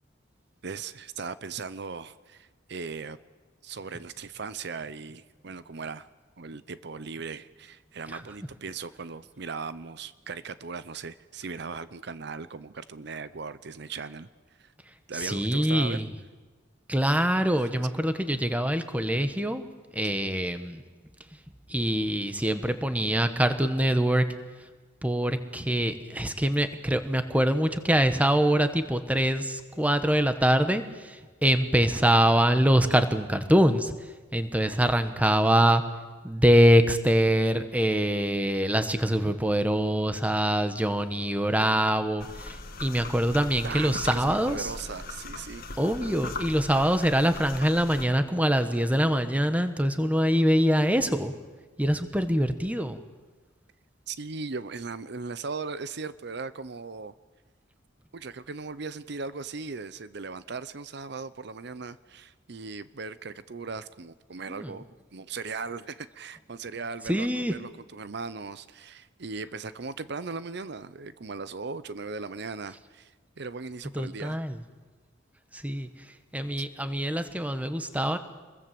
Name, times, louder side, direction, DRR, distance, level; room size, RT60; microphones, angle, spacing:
voice 1, 0.6-3.2 3.6-6.1 6.4-14.3 14.6-14.7 15.1-16.0 43.6-45.6 54.1-57.1 58.1-74.4, right 4 dB, 60° right, 15 dB, 0.7 m, -38 dB
voice 2, 15.1-16.1 16.9-19.6 19.9-20.8 21.7-24.3 25.0-33.9 34.3-35.8 36.2-44.7 45.8-51.3 51.8-53.0 64.5-64.7 67.1-67.5 73.9-74.6 75.5-75.9 76.3-78.2, equal, 10° right, 9 dB, 1.4 m, -24 dB
sound 1, 42.2-48.1, left 3 dB, 50° left, 1.8 m, -39 dB
27.0 x 21.5 x 7.7 m, 1.3 s
head